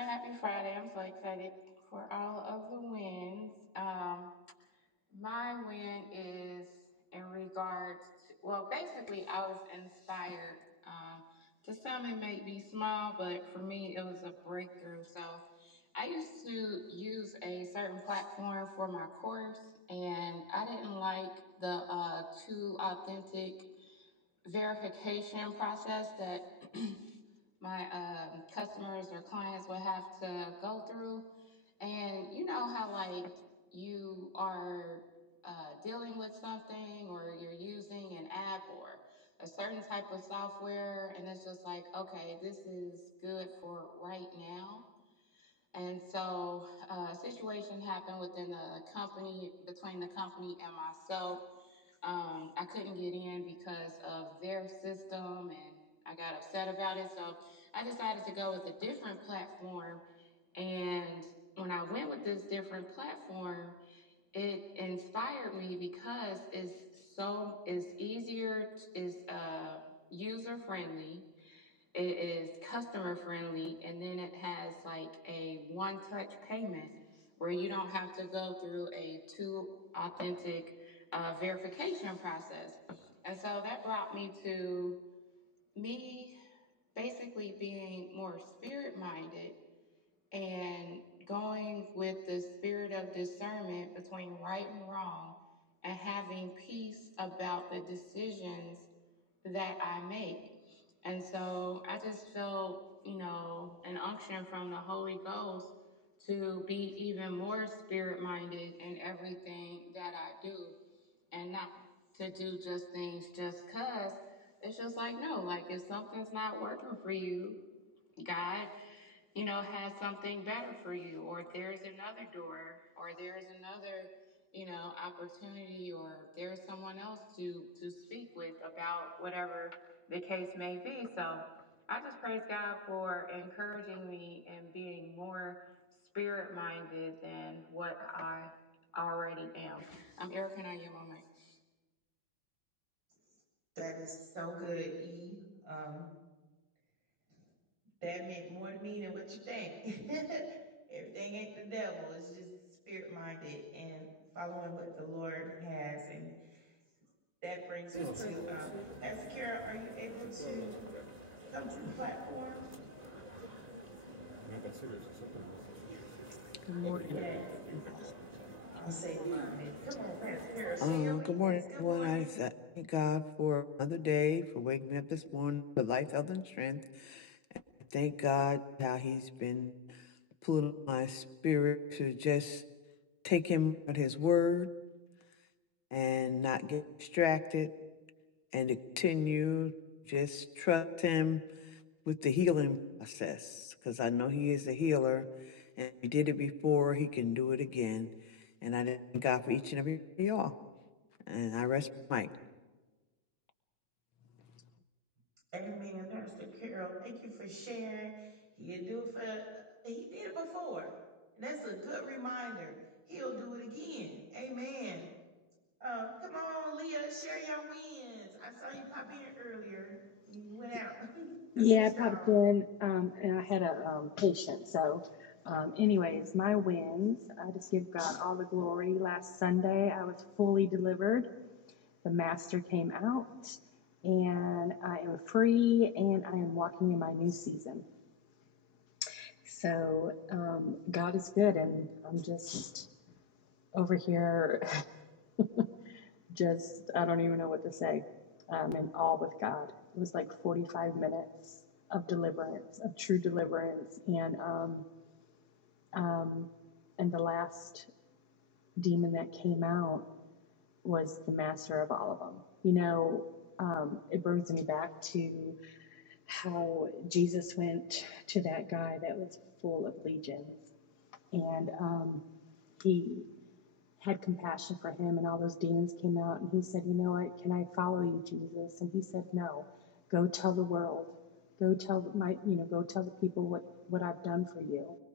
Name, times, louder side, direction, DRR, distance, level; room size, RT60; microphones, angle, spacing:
voice 1, 0.0-1.5 1.8-4.3 5.1-6.7 7.1-24.1 24.4-27.1 27.6-31.2 31.8-33.3 33.7-35.0 35.4-44.8 45.3-51.4 51.7-55.8 56.1-60.0 60.5-85.0 85.8-86.6 87.0-89.6 90.3-91.0 91.3-95.3 95.8-98.8 99.4-105.7 106.2-110.7 111.3-111.7 112.1-117.6 118.2-124.1 124.5-129.8 130.1-131.6 131.9-135.6 136.1-138.5 138.9-141.6, left 2 dB, 35° left, 2 dB, 4.1 m, -41 dB
voice 2, 143.8-145.4 145.6-146.1 148.0-150.4 150.9-152.5 152.9-154.1 154.3-156.7 157.4-160.8 161.5-162.7 163.4-163.5 167.0-167.6 168.7-172.3 205.5-210.9 211.4-212.7 213.1-215.1 215.8-220.0 220.3-222.4, right 1 dB, 70° right, 0 dB, 9.0 m, -42 dB
sound 1, 157.9-171.0, right 1 dB, 20° right, 2.4 m, -46 dB
voice 3, 166.7-167.2 167.9-168.0 170.8-172.5 172.8-177.3 177.9-180.0 180.4-182.6 183.2-184.7 185.9-187.7 188.5-189.7 190.1-191.4 192.1-198.1 198.6-200.5 201.3-202.3, left 7 dB, 90° left, 11 dB, 2.0 m, -33 dB
voice 4, 221.6-231.3 232.0-233.6 234.0-237.8 239.0-242.9 243.7-244.9 245.4-245.7 246.4-248.0 248.5-251.3 251.9-254.8 255.9-256.5 257.0-257.8 258.8-260.0 260.8-263.3 263.6-265.9 266.3-269.3 269.6-270.6 271.3-272.2 272.8-273.2 274.0-279.6 280.1-281.1 281.6-283.6 283.9-285.0, left 8 dB, 55° left, 10 dB, 1.6 m, -32 dB
29.5 x 22.0 x 5.0 m, 1.2 s
omnidirectional pair, 2.1 m